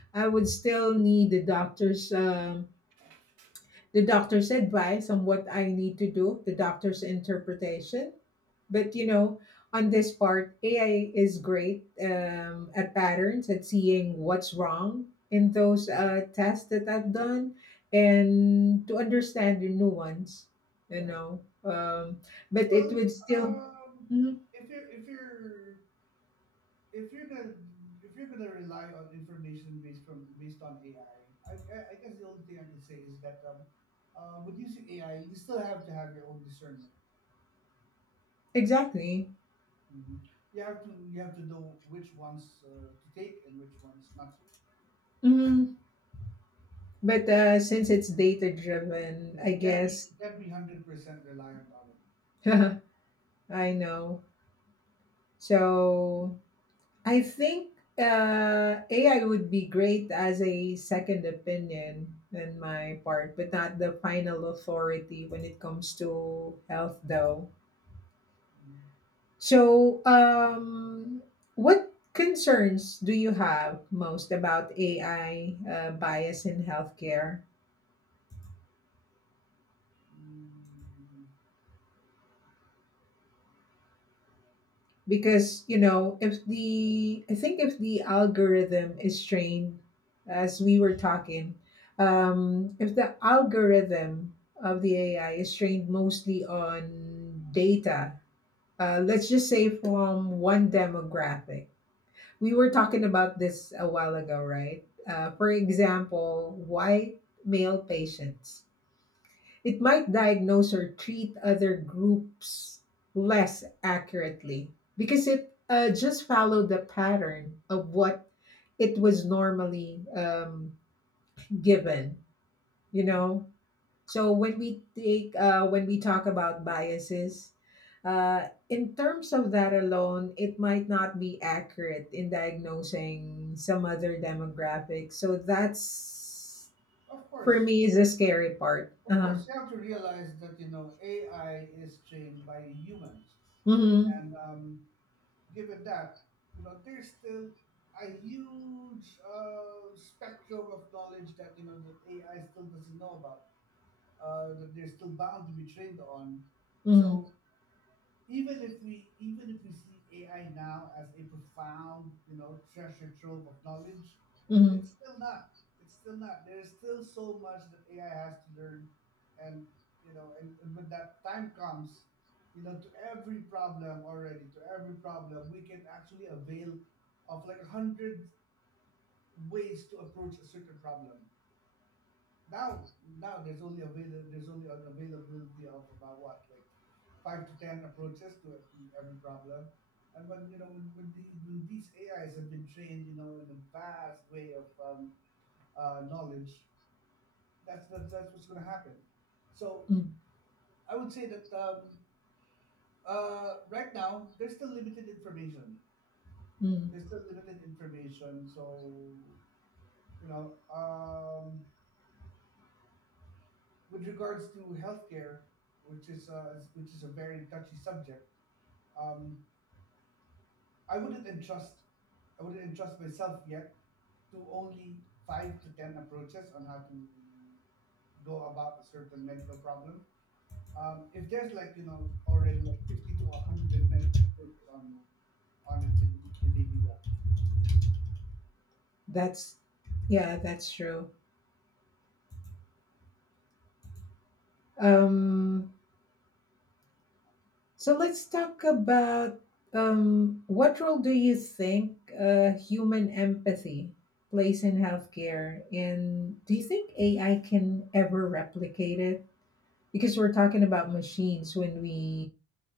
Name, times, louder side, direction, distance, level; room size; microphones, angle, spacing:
voice 1, 0.1-2.6 3.9-8.1 8.7-9.3 9.7-15.1 15.3-20.4 20.9-21.4 21.6-23.6 24.1-24.4 38.5-39.2 45.2-45.7 47.0-49.9 52.4-52.8 53.5-54.2 55.4-56.3 57.0-57.6 58.0-67.5 69.4-71.2 71.6-71.9 72.1-77.4 85.1-89.8 90.3-91.5 92.0-94.3 94.6-98.2 98.8-101.6 102.2-104.8 105.1-107.1 107.4-108.6 109.6-112.8 113.1-114.7 115.0-115.4 115.7-118.2 118.8-120.7 121.4-122.2 122.9-123.4 124.1-127.5 128.0-136.6 137.5-139.4 143.7-144.2 156.8-157.2 164.5-164.8 199.9-200.1 206.6-206.9 234.1-234.2 236.4-236.8 237.2-237.9 239.1-239.5 240.0-241.1 244.8-245.7 247.8-249.4 249.7-253.9 254.3-259.2 259.9-262.3, left 3 dB, 10° left, 0.7 m, -27 dB
voice 2, 3.0-3.6 16.0-16.1 20.9-21.2 22.7-23.0 23.3-24.1 24.5-25.8 26.9-33.6 34.1-36.9 39.9-44.4 49.3-52.0 68.5-68.9 80.1-81.3 105.3-105.4 123.1-123.2 137.0-137.6 139.0-143.3 144.0-144.9 145.5-146.2 146.5-147.6 147.9-153.5 154.2-156.4 157.0-157.3 158.3-164.2 164.7-165.5 165.9-168.9 169.4-169.7 170.0-172.0 172.5-176.8 177.2-178.3 179.4-181.2 182.5-186.6 187.1-189.7 190.1-195.1 195.7-196.6 197.6-199.0 199.5-199.9 200.9-202.0 203.0-205.8 206.9-209.4 210.2-211.6 213.9-215.4 215.8-218.2 218.9-219.4 220.9-221.8 222.4-223.8 224.3-227.6 228.2-230.1 230.7-234.1 234.4-235.0 235.6-237.0, right 5 dB, 65° right, 1.1 m, -43 dB
5.0 x 2.3 x 2.9 m
cardioid pair, 145°, 32 cm